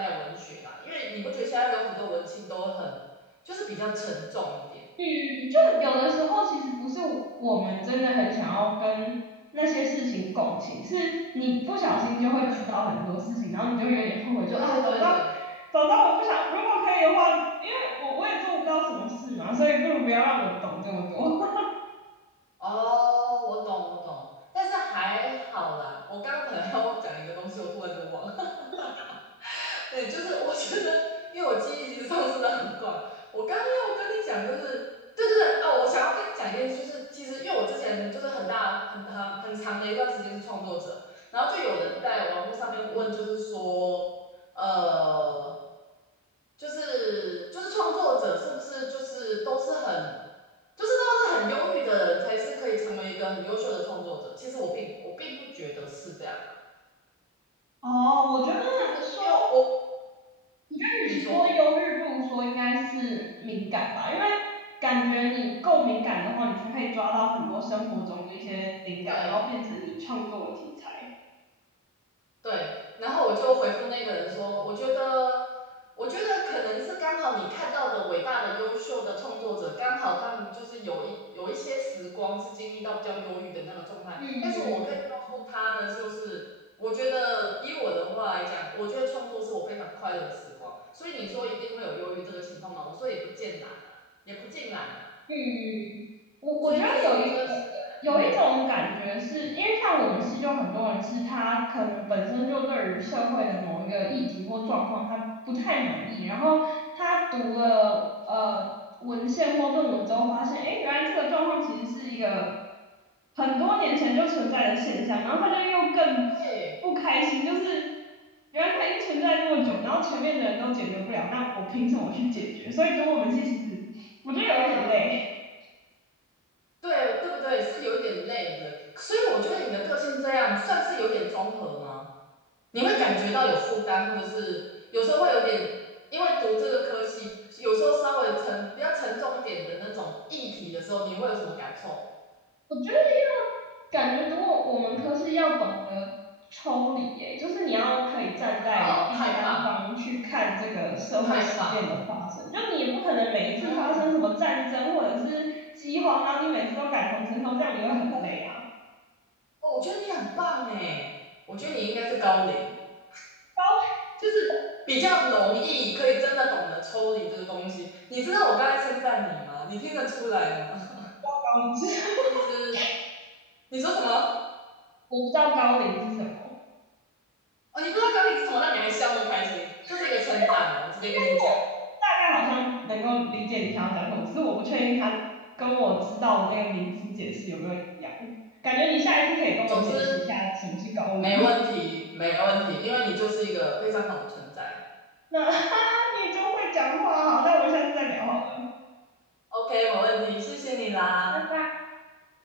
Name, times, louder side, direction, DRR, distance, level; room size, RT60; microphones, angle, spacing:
voice 1, 0.0-2.9 3.5-4.8 12.4-12.6 14.5-15.2 22.6-24.2 24.5-28.9 29.4-31.0 31.3-34.8 35.2-41.0 41.3-44.1 44.5-45.5 46.6-50.1 50.8-56.4 58.9-59.6 61.0-61.4 69.1-69.4 72.4-72.7 73.0-75.4 76.0-86.4 86.8-90.3 90.6-94.0 94.3-95.1 96.7-98.3 116.3-116.7 124.4-125.1 126.8-132.0 132.7-134.6 134.9-135.7 136.1-142.0 148.7-149.6 151.2-151.8 153.6-154.1 158.1-158.2 159.6-161.1 161.5-162.6 163.1-163.2 164.2-164.5 164.9-171.1 172.0-172.7 173.7-174.3 177.7-181.6 189.7-190.1 191.2-194.8 199.5-201.4, equal, 15° left, -7 dB, 1.3 m, -28 dB
voice 2, 5.0-9.1 9.5-15.2 15.5-21.7 57.8-59.5 60.7-64.4 64.8-71.1 84.2-84.8 95.3-96.0 96.4-97.6 98.0-108.7 109.0-112.5 113.4-116.3 116.8-117.9 118.5-125.2 132.9-133.1 142.7-143.5 143.9-146.1 146.5-158.6 163.6-164.0 171.2-172.9 175.1-176.5 179.8-180.6 181.0-181.6 182.0-185.2 185.6-188.3 188.6-191.4 195.3-198.6 201.3-201.6, equal, 20° right, -3 dB, 0.9 m, -26 dB
6.3 x 2.2 x 3.5 m, 1.2 s
head